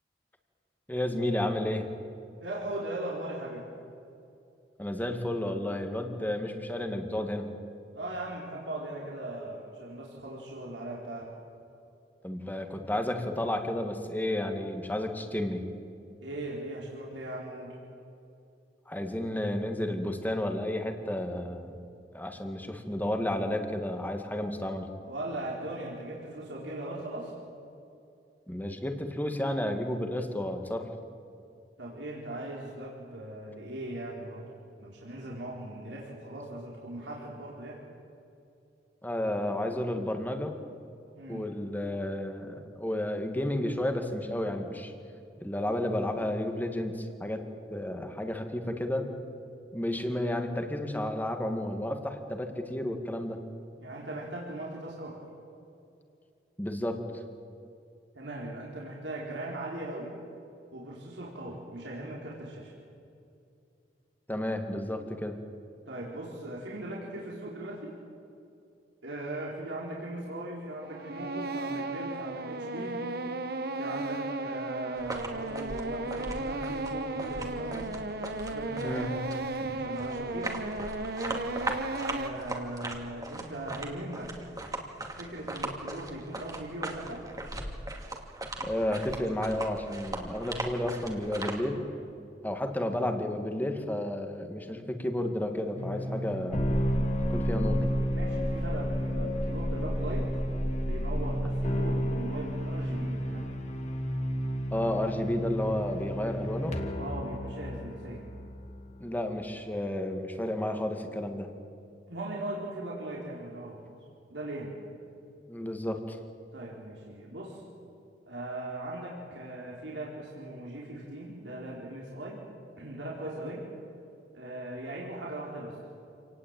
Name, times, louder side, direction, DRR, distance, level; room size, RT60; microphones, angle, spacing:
voice 1, 0.9-1.9 4.8-7.5 12.2-15.8 18.9-21.8 22.1-24.9 28.5-30.9 39.0-40.5 41.3-44.9 45.4-47.4 47.7-49.1 49.7-53.4 56.6-57.0 64.3-65.4 78.8-79.1 88.6-91.8 92.4-97.8 104.7-106.8 109.0-111.5 115.5-116.2, left 1 dB, 10° left, 5 dB, 2.2 m, -32 dB
voice 2, 2.4-3.7 7.9-11.3 16.2-17.8 25.1-27.3 31.8-34.4 34.8-37.8 41.1-41.5 53.8-55.2 58.2-60.1 60.7-62.7 65.9-68.0 69.0-73.1 73.8-77.9 78.3-79.1 79.6-80.5 82.1-84.3 85.2-87.2 98.1-100.3 100.8-103.5 107.0-108.3 112.1-113.8 114.3-114.7 116.5-117.6 118.3-122.4 122.8-123.6 124.3-125.8, right 1 dB, 75° right, -4 dB, 4.3 m, -39 dB
sound 1, 70.8-82.3, right 2 dB, 60° right, 1.6 m, -35 dB
sound 2, 75.0-91.6, right 2 dB, 20° right, 2.6 m, -39 dB
sound 3, 95.7-109.1, equal, 40° left, 2.5 m, -31 dB
27.5 x 19.0 x 9.0 m, 2.6 s
head